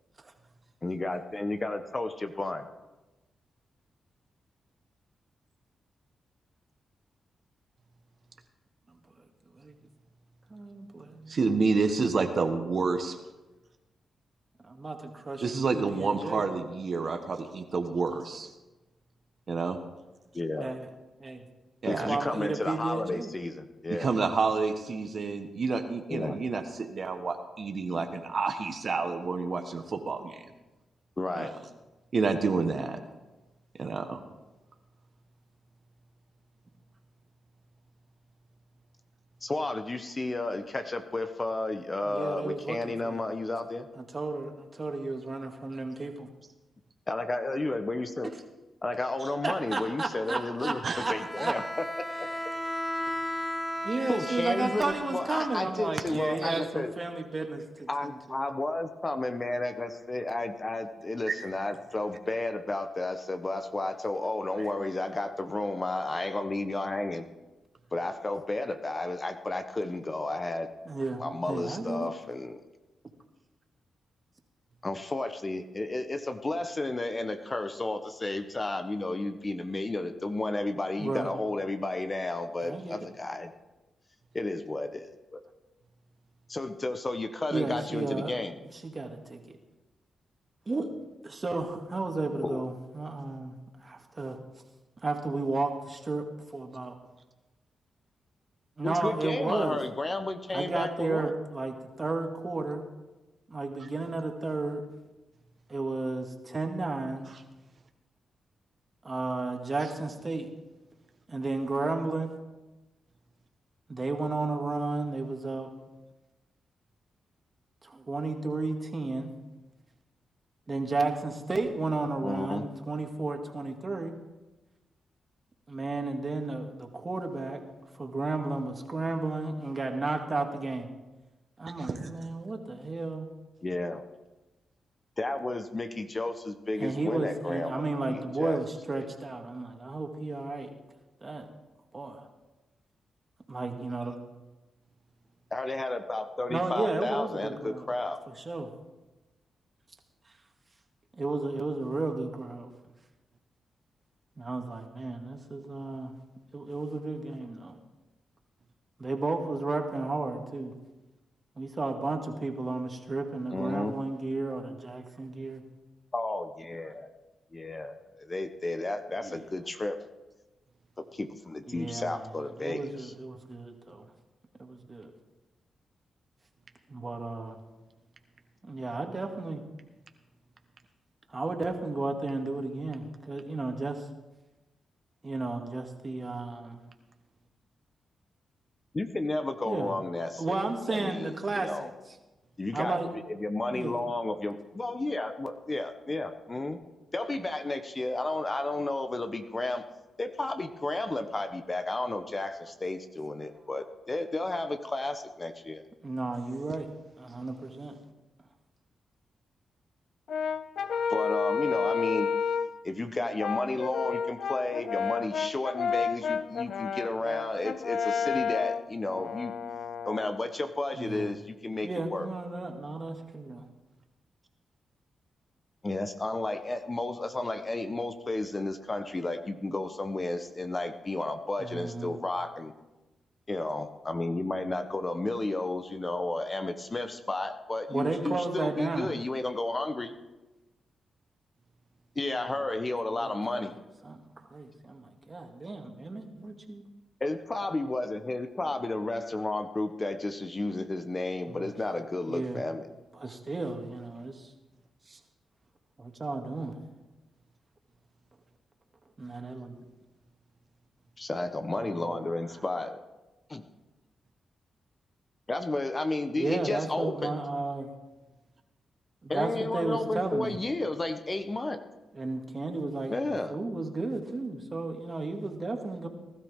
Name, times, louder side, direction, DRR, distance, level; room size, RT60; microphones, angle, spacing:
voice 1, 0.8-2.6 20.3-20.7 21.9-24.1 26.1-26.4 31.2-31.5 39.4-43.9 47.1-48.3 48.8-50.8 51.1-51.6 52.0-52.3 54.1-56.9 57.9-67.2 67.9-70.7 71.2-72.6 74.8-83.5 84.3-85.4 86.5-88.5 92.4-92.6 98.8-101.3 122.2-122.6 133.6-134.0 135.2-138.6 138.9-139.1 145.5-148.2 163.5-163.9 166.1-167.1 167.5-167.9 168.2-170.0 171.1-173.1 188.9-190.4 190.9-191.9 192.6-196.8 197.1-199.8 200.2-205.8 211.1-212.3 212.8-219.5 220.0-222.3 225.8-232.7 233.5-240.1 242.1-243.7 247.2-252.9 253.3-253.4 261.2-263.0 263.5-263.6 265.5-267.3 269.3-271.8 273.1-273.5, left 2 dB, 30° left, 8 dB, 1.1 m, -32 dB
voice 2, 10.5-11.4 14.7-15.4 15.7-16.4 20.6-20.9 21.2-21.4 21.8-23.3 42.0-43.2 44.0-46.3 49.2-51.5 53.8-58.2 64.6-64.7 70.9-72.1 81.0-81.3 82.6-83.0 87.5-88.3 88.7-89.4 90.7-90.9 91.2-94.4 95.0-96.9 98.8-99.8 100.5-102.8 103.5-104.8 105.7-107.3 109.0-110.5 111.3-112.3 113.9-115.7 117.8-119.3 120.7-124.1 125.7-127.6 127.9-130.9 131.6-133.3 136.8-140.7 141.2-141.5 141.9-142.2 143.5-144.2 146.5-147.9 148.3-148.7 151.1-152.7 154.4-156.1 156.5-157.8 159.0-160.7 161.6-165.6 169.2-169.4 171.7-172.3 172.6-174.1 174.6-175.1 176.9-177.6 178.6-179.6 181.3-184.1 185.2-186.8 189.6-189.9 190.4-192.2 192.7-193.1 193.7-194.0 206.0-206.9 207.2-208.0 221.0-221.4 221.8-223.7 231.6-232.2 237.9-239.1 242.4-242.7 243.1-243.7 244.0-246.8 251.5-251.7 252.3-252.6 253.1-254.5 255.1-255.2 256.0-256.8 259.2-259.8 261.7-262.3 266.3-267.9 269.2-270.5 272.1-276.1, right 3 dB, 35° right, 3 dB, 2.2 m, -33 dB
voice 3, 11.3-13.2 15.4-18.5 19.5-19.8 21.8-22.1 23.9-30.3 31.4-31.5 32.1-33.0 33.8-34.2 50.8-51.0 56.1-56.6 61.3-61.4 131.8-132.1, right 4 dB, 55° right, 6 dB, 1.4 m, -29 dB
Bowed string instrument, 51.0-56.0, equal, 5° left, 1.1 m, -35 dB
Brass instrument, 210.3-212.8 213.4-220.3, left 6 dB, 75° left, 0.4 m, -31 dB
19.5 x 12.5 x 3.7 m, 1.1 s
cardioid pair, 60°, 0 cm